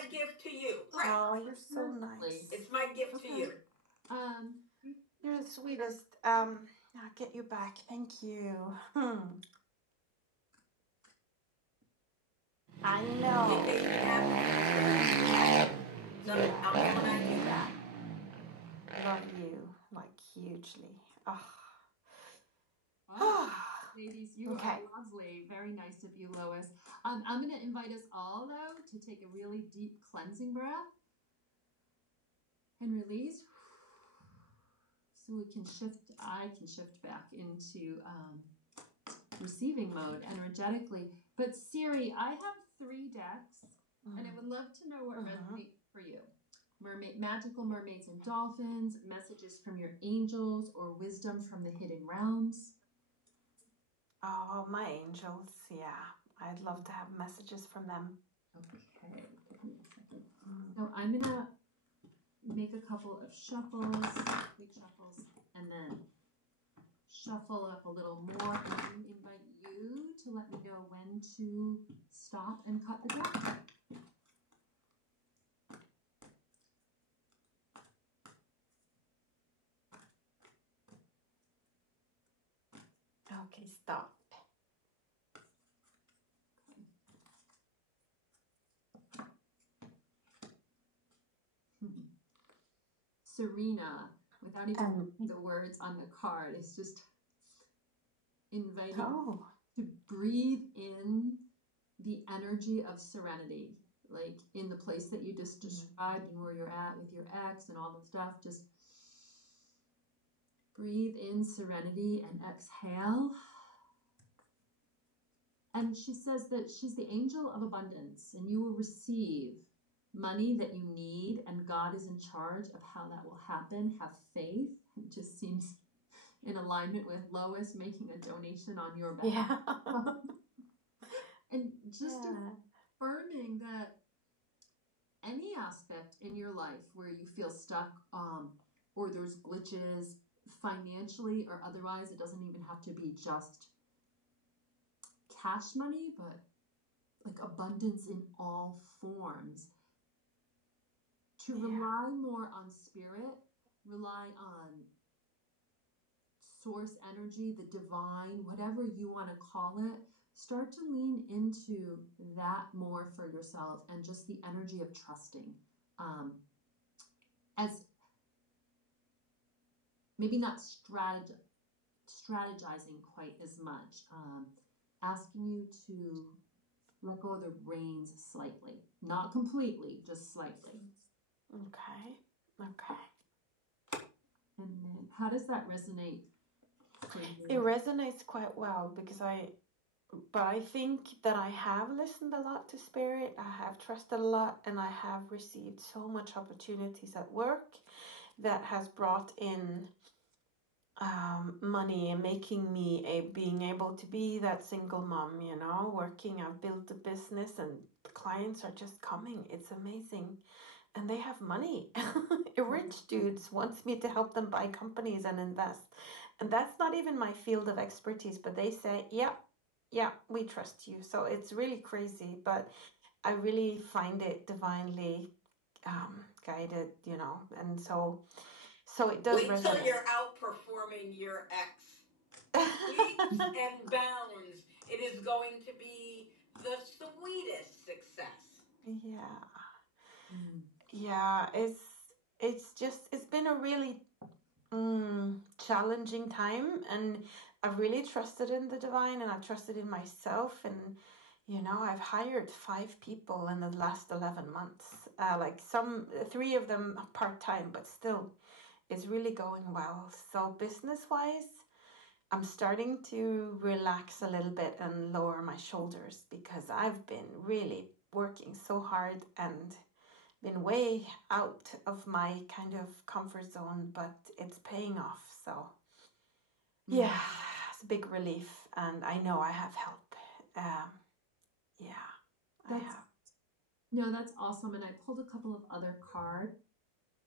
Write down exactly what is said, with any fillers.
gift to you. Oh, you're so nice. It's my gift okay. to you. Um, you're the sweetest. Um, I'll get you back. Thank you. Hmm. I know. No, I'll come you back. Love you, like hugely. Oh. Oh. Ladies, you okay. are lovely. Very nice of you, Lois. Um, I'm going to invite us all, though, to take a really deep cleansing breath and release. So we can shift, I can shift back into um, receiving mode energetically. But Siri, I have three decks, mm. and I would love to know what uh-huh. resonates for you. Mermaid, magical mermaids and dolphins, messages from your angels, or wisdom from the hidden realms. Oh, my angels, yeah. I'd love to have messages from them. Okay. Mm. So I'm going to make a couple of shuffles, big shuffles, and then shuffle up a little more and invite you to let me know when to stop and cut the deck. Okay, stop. Okay. Serena, without even um, the words on the card, is just inviting oh. to breathe in the energy of serenity, like in the place that you just described and where you're at with your ex and all the stuff. Just breathe in serenity and exhale. And she says that she's the angel of abundance, and you will receive money that you need, and God is in charge of how that will happen. Have faith. It just seems in alignment with Lois making a donation on your behalf. Yeah. And just yeah. affirming that any aspect in your life where you feel stuck um, or there's glitches financially or otherwise, it doesn't even have to be just cash money, but like abundance in all forms. To yeah. rely more on spirit, rely on source energy, the divine, whatever you want to call it. Start to lean into that more for yourself, and just the energy of trusting. Um, as maybe not strateg- strategizing quite as much, um, asking you to let go of the reins slightly, not completely, just slightly. Okay. Okay. And then how does that resonate for you? It resonates quite well because I, but I think that I have listened a lot to spirit. I have trusted a lot, and I have received so much opportunities at work that has brought in um, money and making me a being able to be that single mom, you know, working. I've built a business and the clients are just coming. It's amazing. And they have money. Rich dudes wants me to help them buy companies and invest. And that's not even my field of expertise, but they say, yeah, yeah, we trust you. So it's really crazy, but I really find it divinely um, guided, you know. And so so it does Wait resonate. Till you're outperforming your ex. Leaps and bounds. It is going to be the sweetest success. Yeah. Mm. Yeah, it's it's just it's been a really mm, challenging time, and I've really trusted in the divine, and I've trusted in myself, and you know, I've hired five people in the last eleven months, uh, like some three of them part-time, but still it's really going well. So business-wise, I'm starting to relax a little bit and lower my shoulders, because I've been really working so hard and been way out of my kind of comfort zone, but it's paying off. So yeah, it's a big relief, and I know I have help. Um, yeah, that's, I have. No, that's awesome. And I pulled a couple of other cards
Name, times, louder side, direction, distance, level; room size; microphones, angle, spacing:
voice 1, 0.0-1.1 2.5-3.6 13.4-14.9 15.2-15.5 16.2-16.4 16.6-17.7 229.3-232.0 232.9-233.1 233.5-236.2 236.6-238.4, equal, 85° left, 5.4 m, -38 dB
voice 2, 1.0-2.2 5.2-9.4 12.8-13.8 16.2-17.7 18.9-21.0 21.3-21.8 22.1-22.4 23.1-24.0 24.5-24.8 44.0-44.4 45.2-45.6 54.2-55.4 55.7-58.1 60.4-60.7 83.3-84.4 94.8-95.3 98.9-99.4 105.6-105.9 129.2-129.9 131.0-131.3 132.0-132.5 151.5-151.9 180.7-180.9 181.5-182.2 182.6-183.0 187.1-189.5 190.1-197.6 197.9-199.9 201.0-207.8 208.1-219.4 219.9-222.9 223.2-225.3 225.8-229.9 232.5-233.5 238.8-240.4 240.9-241.9 242.4-244.0 244.7-261.5 261.8-266.2 266.4-267.8 268.1-274.1 274.4-275.7 276.0-276.1 276.9-280.9 281.8-282.2 282.6-283.0, right 4 dB, 50° right, 1.6 m, -37 dB
voice 3, 2.2-2.5 3.3-3.5 4.1-4.5 4.8-4.9 23.1-23.4 23.9-30.8 32.8-34.4 35.3-35.9 36.2-38.5 39.1-41.1 41.4-42.5 42.8-43.4 44.2-45.7 45.9-46.3 46.8-52.7 56.7-56.8 58.5-59.7 60.1-61.4 62.4-65.1 65.5-66.0 67.1-71.8 72.1-73.5 73.9-74.0 78.2-78.3 82.7-82.8 89.1-89.2 91.8-92.1 93.3-94.1 94.5-94.9 95.2-96.9 97.5-97.6 98.5-99.1 99.8-101.4 102.0-103.7 104.1-109.5 110.8-113.8 115.7-119.6 120.1-124.1 124.3-124.7 125.0-125.7 126.1-129.4 129.9-130.3 131.1-131.2 131.5-132.4 133.0-133.9 135.2-138.5 139.0-140.1 140.5-143.5 145.3-146.4 147.2-149.6 151.4-153.4 153.8-154.8 156.4-160.0 160.4-165.5 166.0-166.3 167.6-167.7 170.2-171.3 172.1-174.5 175.0-176.3 177.0-180.8 183.9-184.0 184.6-186.2 186.9-187.6 212.7-212.8 232.3-232.4 236.5-236.6 240.3-240.6 276.9-277.1 282.7-282.8 283.9-286.5, right 1 dB, 10° right, 3.4 m, -40 dB
Motorcycle, 12.8-19.4, right 6 dB, 85° right, 2.4 m, -32 dB
12.5 x 7.9 x 5.2 m
omnidirectional pair, 2.1 m